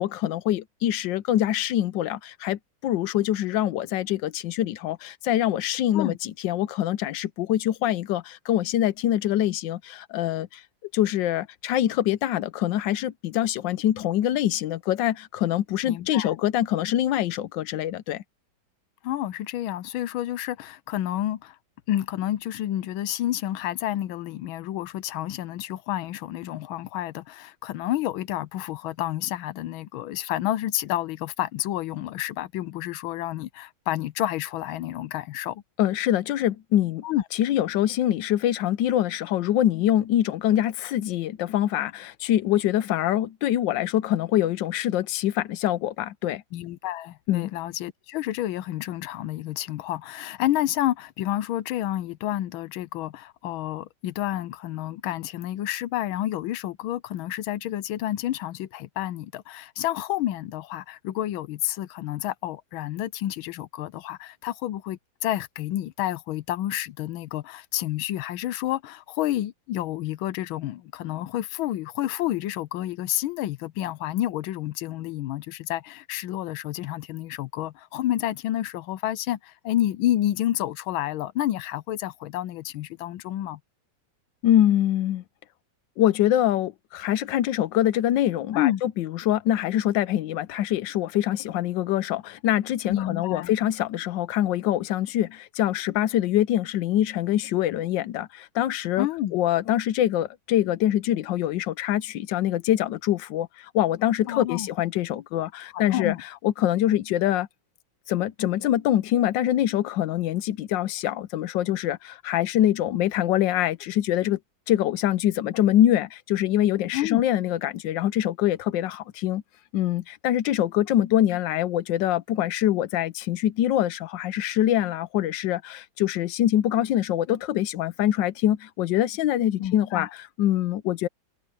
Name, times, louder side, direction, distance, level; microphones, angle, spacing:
voice 1, 0.0-10.6 10.9-18.2 35.8-37.0 37.4-46.4 47.3-47.5 84.4-85.2 86.0-99.1 99.3-106.2 106.4-107.5 108.1-114.4 114.7-119.4 119.7-130.1 130.4-131.1, left 12 dB, 70° left, 1.3 m, -24 dB
voice 2, 15.9-16.3 19.0-21.6 21.9-35.6 37.0-37.2 46.5-83.6 88.5-88.8 92.9-93.5 99.0-99.3 104.3-104.7 105.7-106.2 116.9-117.2 129.6-130.1, left 13 dB, 90° left, 1.5 m, -29 dB
omnidirectional pair, 2.2 m